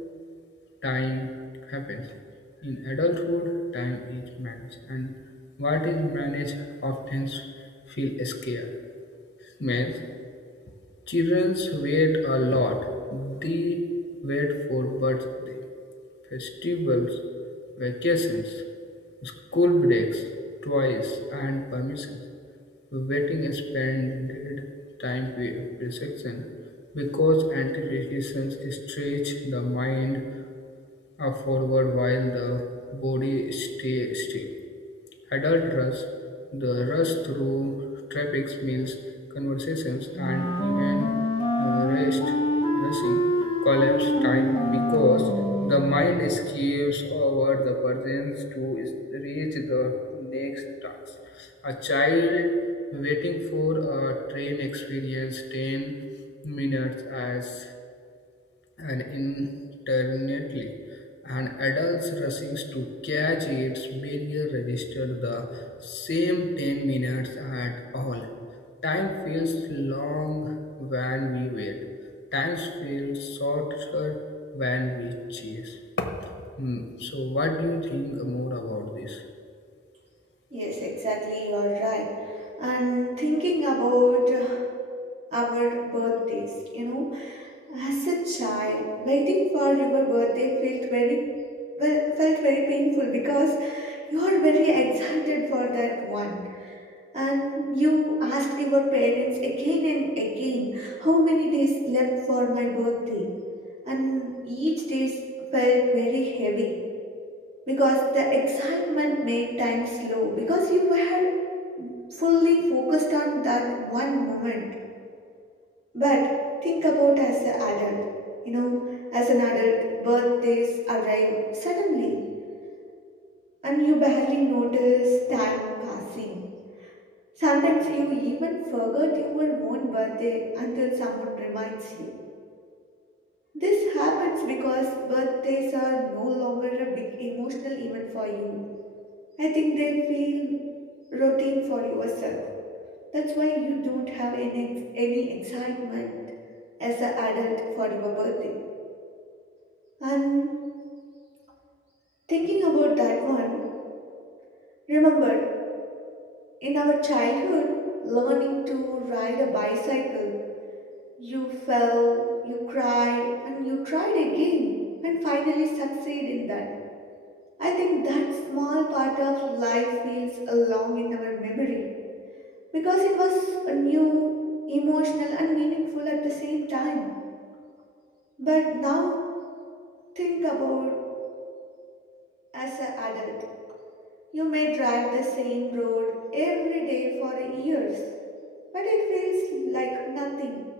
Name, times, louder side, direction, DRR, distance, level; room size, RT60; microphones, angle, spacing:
voice 1, 0.8-1.3 1.7-2.0 2.6-5.1 5.6-7.4 7.9-8.7 9.6-10.0 11.1-12.8 13.1-13.8 14.2-15.6 16.3-17.2 17.8-18.6 19.2-20.3 20.6-22.2 22.9-24.6 25.0-26.4 26.9-30.2 31.2-32.6 32.9-34.5 35.3-36.0 36.5-37.8 38.1-38.9 39.3-41.1 41.6-42.4 42.7-43.2 43.6-51.0 51.4-52.5 52.9-55.9 56.4-57.7 58.8-59.5 59.9-60.7 61.2-68.3 68.8-70.5 70.8-71.7 72.3-74.1 74.5-76.1 76.6-79.2, left 1 dB, 75° left, 4 dB, 1.2 m, -27 dB
Wind instrument woodwind instrument, 40.1-46.3, left 1 dB, 30° left, 1.0 m, -26 dB
voice 2, 80.5-82.1 82.6-84.6 85.3-86.5 86.7-91.2 91.8-96.4 97.1-103.3 103.8-105.1 105.5-106.7 107.7-111.3 111.8-111.9 112.2-114.7 115.9-116.3 116.6-118.0 118.4-118.8 119.1-122.2 123.6-126.4 127.4-132.1 133.5-138.6 139.4-140.5 141.1-142.4 143.1-146.1 146.8-148.5 150.0-150.5 152.3-153.6 154.9-155.5 156.6-157.7 158.0-160.3 161.2-164.8 165.0-166.7 167.6-171.9 172.7-174.4 174.7-177.1 178.4-179.1 180.2-180.9 182.5-183.3 184.3-188.0 188.7-190.6, equal, 40° right, -5 dB, 2.5 m, -24 dB
19.5 x 6.7 x 3.2 m, 2.3 s
head